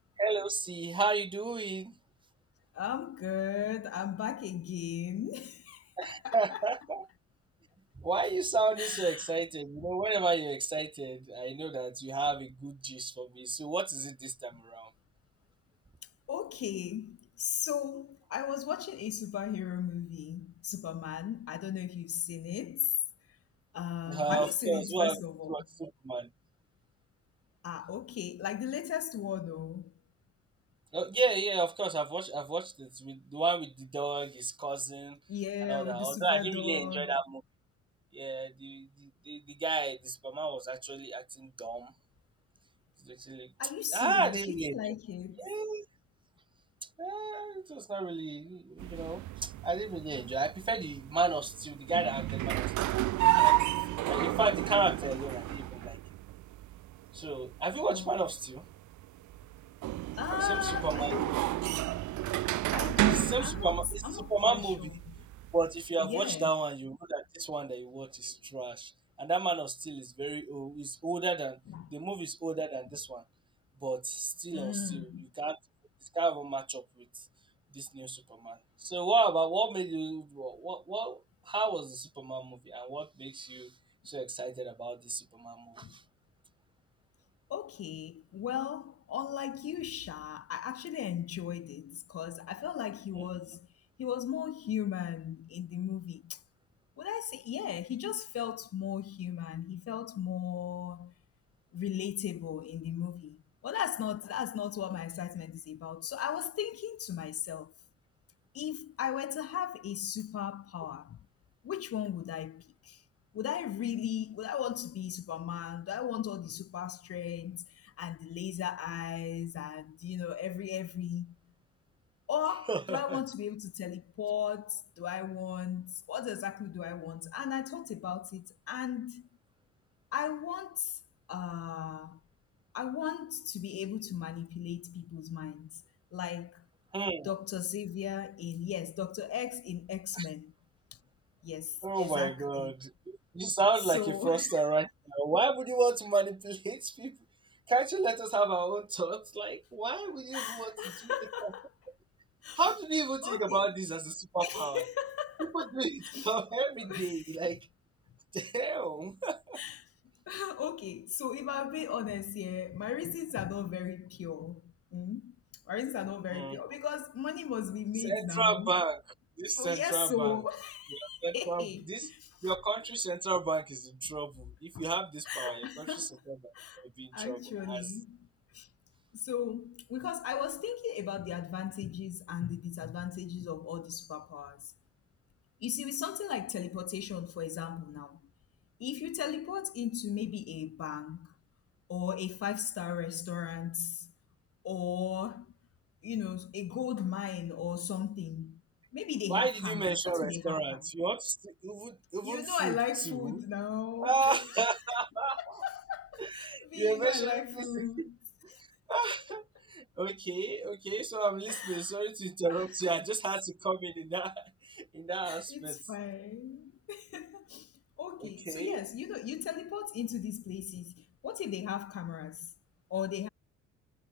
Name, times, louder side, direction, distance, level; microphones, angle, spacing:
voice 1, 0.2-1.9 6.0-7.1 8.0-14.9 24.1-25.2 25.5-26.3 30.9-35.2 35.6-37.4 38.1-41.9 43.1-43.5 43.9-44.8 45.4-45.9 47.0-52.9 53.3-53.7 54.1-56.0 57.1-58.7 60.5-61.2 63.1-64.9 65.5-68.9 69.2-71.6 71.9-73.2 73.8-75.1 75.4-75.6 76.1-77.3 77.7-83.7 84.1-86.0 93.2-93.3 122.7-123.2 136.9-137.3 140.2-140.3 141.8-147.2 147.7-151.1 151.4-151.5 152.6-154.8 155.4-157.7 158.3-159.6 166.3-166.6 168.0-169.0 169.4-170.4 170.9-172.1 172.4-177.9 199.3-203.4 204.0-205.4 206.2-208.1 208.9-215.8 218.2-218.8, right 3 dB, 15° right, 2.1 m, -33 dB
voice 2, 2.7-6.6 8.8-9.3 16.3-23.0 23.7-25.6 27.6-29.9 35.3-37.1 43.6-45.4 57.9-58.1 60.2-61.3 62.7-63.7 64.0-65.1 66.0-66.5 71.7-71.9 74.5-75.3 85.8-86.0 87.5-93.7 94.0-96.4 97.0-101.1 101.7-107.7 108.5-111.2 111.6-113.0 113.3-121.3 122.3-129.3 130.1-131.0 131.3-132.2 132.7-135.8 136.1-136.6 137.2-140.5 141.4-142.7 143.9-144.6 150.0-151.7 152.4-152.6 153.2-153.6 154.4-155.7 156.0-156.3 156.9-157.2 159.6-159.9 160.3-165.3 165.7-168.7 169.5-172.5 174.7-174.9 175.2-176.2 176.5-176.8 177.1-178.2 178.5-178.7 179.1-184.7 185.6-188.2 188.8-191.3 191.9-194.1 194.6-195.5 196.0-198.6 198.9-200.8 202.2-204.5 205.4-208.2 208.5-208.6 208.9-209.0 211.5-211.9 212.5-212.6 215.2-217.7 218.0-222.5 222.9-223.3, left 10 dB, 50° left, 1.6 m, -37 dB
sound 1, 48.8-65.9, right 16 dB, 70° right, 0.9 m, -32 dB
cardioid pair, 150°, 30 cm